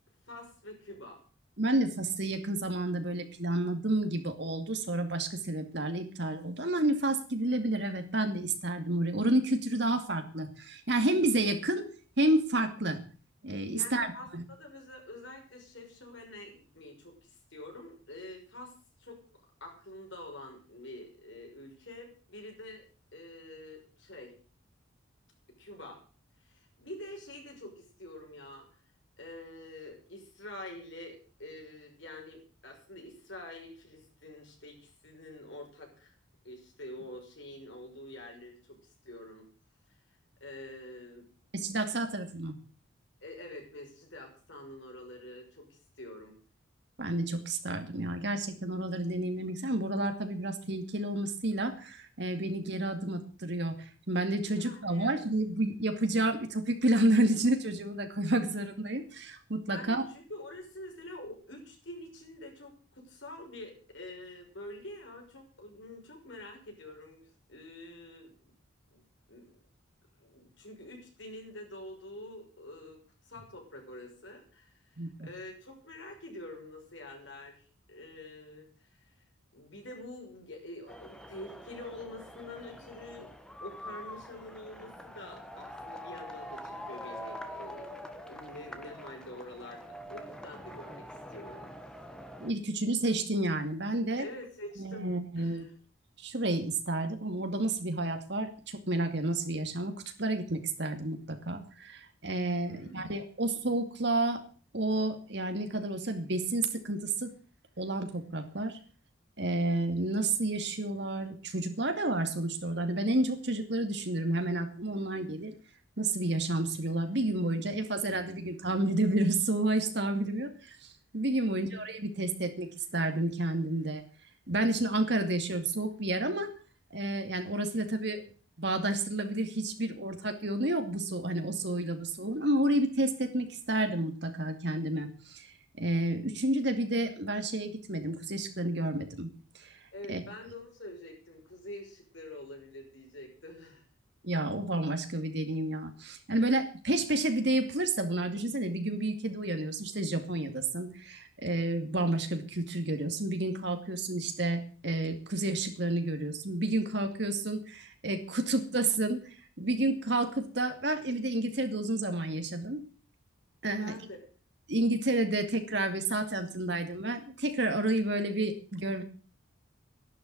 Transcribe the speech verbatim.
Fas ve Küba. Ben de Fas'ı yakın zamanda böyle planladığım gibi oldu. Sonra başka sebeplerle iptal oldu. Ama hani Fas gidilebilir. Evet, ben de isterdim oraya. Oranın kültürü daha farklı. Yani hem bize yakın hem farklı. Ee, Yani isterdim. Fas'ta da öze- özellikle Şef Şoven'e gitmeyi çok istiyorum. E, Fas çok aklımda olan bir e, ülke. Biri de e, şey Küba. Bir de şeyi de çok istiyorum ya. Ee, İsrail'i e, yani aslında İsrail, Filistin işte ikisinin ortak işte o şeyin olduğu yerleri çok istiyorum. Ee, Mescid-i Aksa tarafı mı? e- evet, Mescid-i Aksa'nın oraları çok istiyorum. Ben de çok isterdim ya. Gerçekten oraları deneyimlemek isterim. Buralar tabii biraz tehlikeli olmasıyla e, beni geri adım attırıyor. Şimdi bende çocuk da var. Yani Şimdi bu yapacağım ütopik planların içine çocuğumu da koymak zorundayım. yani Mutlaka. çünkü orası mesela o üç din için de çok kutsal bir e, bölge ya. Çok çok merak ediyorum. Ee, Çünkü üç dinin de doğduğu e, kutsal toprak orası. E, çok merak ediyorum nasıl yerler. E, bir de bu e, tehlikeli olmasından ötürü o karmaşanın olması da aslında bir yandan da çekiyor beni. Ne, ne halde oralar. O yüzden de görmek istiyorum. İlk üçünü seçtin yani. Ben de Evet, seçtim. eee, şurayı isterdim ama orada nasıl bir hayat var çok merak ediyorum, nasıl bir yaşam var. Kutuplara gitmek isterdim mutlaka. Eee, Hmm. Yani o soğukla o, yani ne kadar olsa besin sıkıntısı olan topraklar, eee, nasıl yaşıyorlar? Çocuklar da var sonuçta orada. Hani ben en çok çocukları düşünürüm. Hemen aklıma onlar gelir. Nasıl bir yaşam sürüyorlar? Bir gün boyunca en fazla herhalde bir gün tahammül edebilirim. Soğuğa hiç tahammülüm yok. Bir gün boyunca orayı bir test etmek isterdim kendimde. Ben de şimdi Ankara'da yaşıyorum, soğuk bir yer ama e, yani orasıyla tabii bağdaştırılabilir hiçbir ortak yönü yok bu soğuk, hani o soğuğuyla bu soğuğun, ama orayı bir test etmek isterdim mutlaka kendime. E, üçüncü de bir de ben şeye gitmedim, kuzey ışıklarını görmedim. Evet, E, ben de onu söyleyecektim. Kuzey ışıkları olabilir diyecektim. Ya o bambaşka bir deneyim ya. Yani böyle peş peşe bir de yapılırsa bunlar, düşünsene bir gün bir ülkede uyanıyorsun, işte Japonya'dasın. Ee, bambaşka bir kültür görüyorsun. Bir gün kalkıyorsun, işte e, kuzey ışıklarını görüyorsun. Bir gün kalkıyorsun, e, kutuptasın. Bir gün kalkıp da ben bir de İngiltere'de uzun zaman yaşadım. Ee, Ben de. İngiltere'de tekrar bir Southampton'daydım ben. Tekrar orayı böyle bir gör,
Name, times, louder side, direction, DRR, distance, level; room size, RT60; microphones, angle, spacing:
voice 1, 0.3-1.2 13.7-18.7 19.0-19.2 19.6-24.3 25.6-26.0 26.4-28.7 29.2-36.1 36.4-38.8 39.0-39.4 40.4-41.3 43.2-46.4 54.4-55.2 59.7-68.5 68.9-69.5 70.2-79.0 79.5-83.3 83.5-91.0 91.3-91.7 94.2-95.1 95.4-95.7 102.6-103.0 139.9-143.8 163.7-164.2, left 1 dB, 70° left, 2 dB, 6.1 m, -46 dB
voice 2, 1.6-11.8 12.2-13.0 13.4-14.1 14.3-14.4 41.5-42.6 47.0-53.8 54.1-60.0 75.0-75.3 92.4-94.2 94.8-95.7 96.2-104.4 104.7-107.3 107.8-108.8 109.4-115.5 116.0-124.0 124.5-126.5 126.9-128.2 128.6-139.3 139.6-139.7 140.1-140.2 144.2-159.2 159.6-162.8 163.6-163.9 164.7-169.0, right 2 dB, 55° right, 6 dB, 2.5 m, -30 dB
sound 1, 80.9-92.5, equal, 5° left, 1.4 m, -45 dB
12.0 x 11.5 x 7.9 m, 0.39 s
head